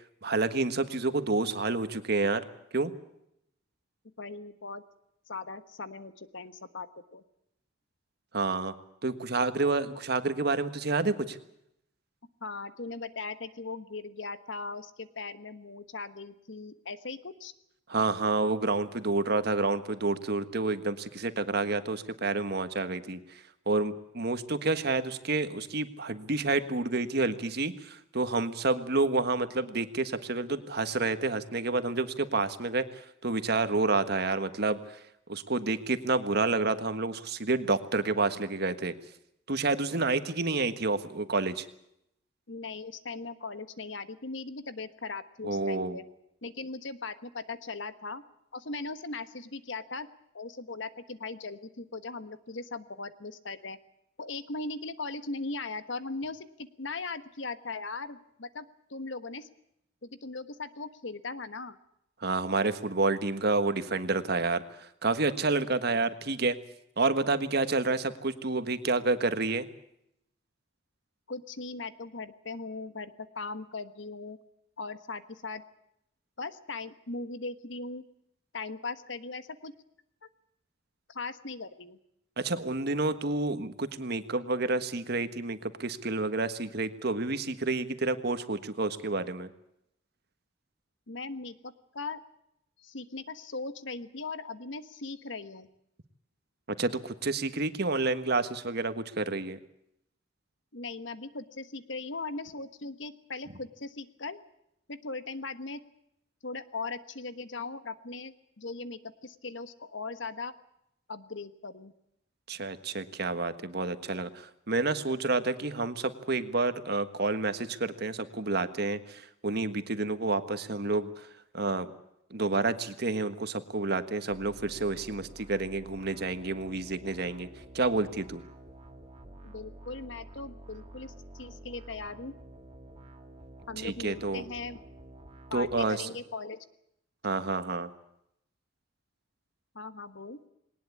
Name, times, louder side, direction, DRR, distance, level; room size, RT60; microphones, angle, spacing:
voice 1, 0.2-2.4 2.7-2.9 8.3-8.7 9.0-11.4 17.9-35.0 35.3-38.9 39.5-41.6 45.4-46.0 62.2-66.6 67.0-69.7 82.4-89.5 96.8-99.6 112.5-121.3 121.5-121.9 122.3-127.5 127.7-128.4 133.8-134.4 135.5-136.1 137.2-137.9, right 3 dB, 55° right, 11 dB, 1.5 m, -29 dB
voice 2, 4.2-4.8 5.3-7.2 12.4-17.5 42.5-46.0 46.4-48.2 48.5-50.1 50.3-53.8 54.2-58.6 58.9-59.5 60.0-61.8 71.3-74.4 74.8-75.6 76.4-78.1 78.5-79.7 81.1-82.0 91.1-92.2 92.8-95.7 100.7-104.4 104.9-105.8 106.4-110.5 111.1-111.9 129.4-132.3 133.7-134.8 135.5-136.6 139.7-140.4, left 3 dB, 65° left, 12 dB, 1.4 m, -39 dB
Content warning, 124.3-135.9, right 1 dB, 30° right, 2.1 m, -50 dB
20.5 x 19.0 x 8.5 m, 0.77 s
head